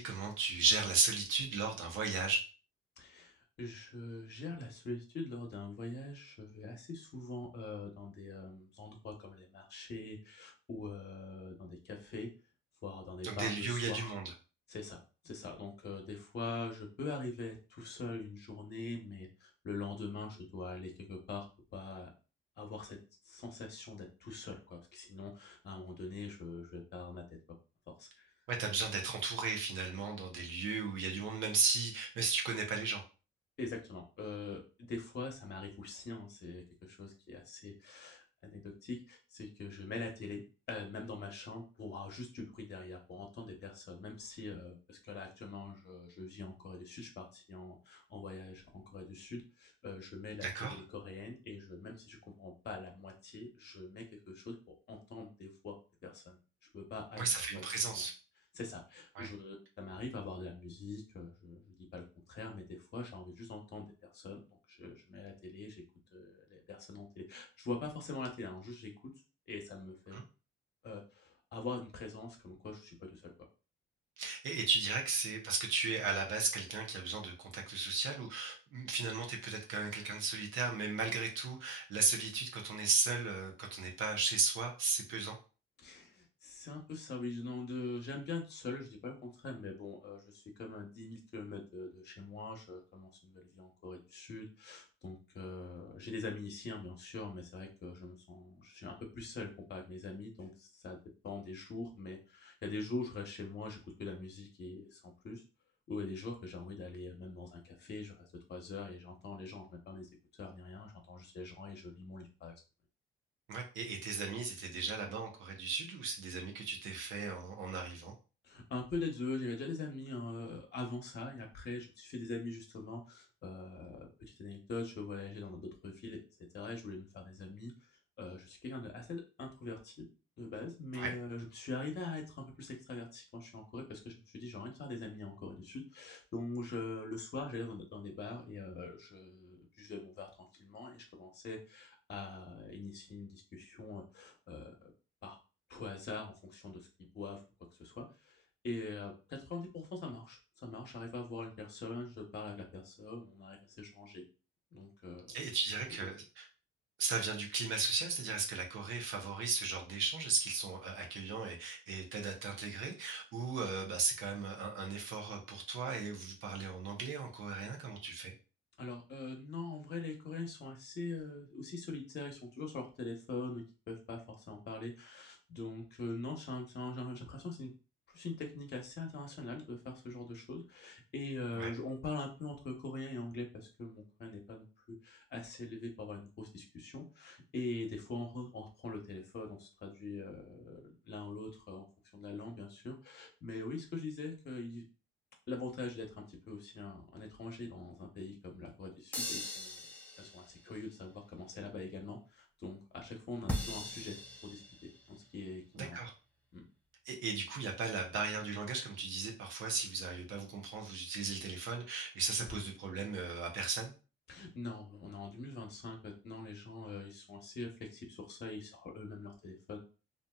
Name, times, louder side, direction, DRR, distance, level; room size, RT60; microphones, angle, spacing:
voice 1, 0.0-2.4 13.2-14.3 28.5-33.0 50.4-50.8 57.2-58.1 59.1-59.3 70.1-70.2 74.2-85.4 113.5-118.1 130.9-131.1 155.3-156.5 157.0-168.3 181.6-181.7 205.7-206.1 207.1-213.9, right 4 dB, 85° right, 2 dB, 0.8 m, -36 dB
voice 2, 3.0-12.3 12.8-14.1 14.7-15.0 15.2-21.5 21.7-22.1 22.6-23.0 23.2-27.4 28.0-28.3 33.6-34.6 34.9-40.4 40.7-50.5 50.9-54.5 54.9-55.8 56.0-56.4 56.7-58.0 58.5-65.8 66.1-69.1 69.5-70.2 70.8-73.3 85.8-101.0 101.2-105.4 105.9-112.6 118.4-126.2 126.5-130.1 130.4-144.9 145.2-145.4 145.7-146.9 147.1-147.4 147.8-154.2 154.7-155.5 168.8-177.7 178.1-191.8 192.1-194.8 195.5-199.9 200.2-204.2 204.4-206.0 206.5-206.6 212.4-212.6 214.3-219.8, left 3 dB, 55° left, 3 dB, 0.8 m, -44 dB
sound 1, 199.1-200.7 203.5-205.1, left 1 dB, 10° left, 0.5 m, -40 dB
2.7 x 2.5 x 2.3 m, 0.34 s
cardioid pair, 90°, 20 cm